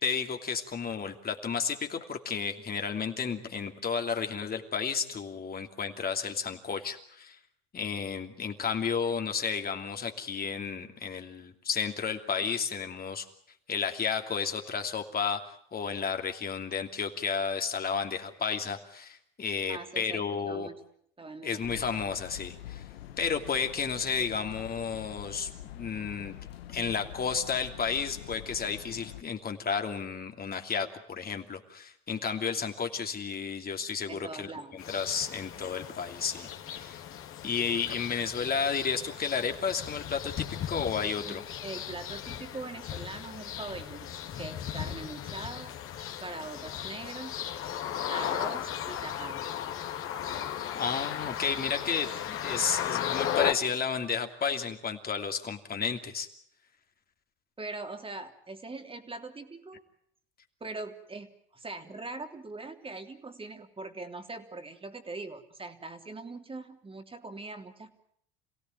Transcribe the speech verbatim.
te digo que es como el plato más típico porque generalmente en, en todas las regiones del país tú encuentras el sancocho. En, en cambio, no sé, digamos aquí en, en el centro del país tenemos el ajiaco, es otra sopa, o en la región de Antioquia está la bandeja paisa, Ah, eh, sí, esa me gusta pero mucho, la es bandeja muy paisa. famosa, sí. Pero puede que, no sé, digamos, mm, en la costa del país puede que sea difícil encontrar un, un ajiaco, por ejemplo. En cambio, el sancocho sí, yo estoy En seguro que todos lo lados. encuentras en todo el país, sí. ¿Y en Venezuela dirías tú que la arepa es como el plato típico o hay otro? El plato típico venezolano es el pabellón, que es carne mechada, caraotas negras, arroz y tajada. Ah, ok, mira que es, es muy parecido a la bandeja paisa en cuanto a los componentes. Pero, o sea, ese es el, el plato típico, pero es, o sea, es raro que tú veas que alguien cocine, porque no sé, porque es lo que te digo, o sea, estás haciendo mucha, mucha comida, muchas,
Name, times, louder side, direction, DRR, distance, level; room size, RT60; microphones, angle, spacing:
voice 1, 0.0-7.4 7.7-13.3 13.7-20.7 21.4-22.8 23.2-26.3 26.7-37.0 37.4-41.4 50.7-56.3, left 6 dB, 30° left, 5 dB, 2.9 m, -32 dB
voice 2, 19.7-20.8 21.2-21.8 34.1-34.8 41.2-45.7 46.2-47.4 48.1-49.5 57.6-59.8 60.6-68.0, right 3 dB, 20° right, 7 dB, 3.1 m, -42 dB
sound 1, 21.6-29.2, left 13 dB, 90° left, 1.3 m, -45 dB
sound 2, 34.8-53.5, left 10 dB, 45° left, 2.7 m, -36 dB
27.5 x 17.0 x 9.3 m, 0.70 s
hypercardioid pair, 85°, 30 cm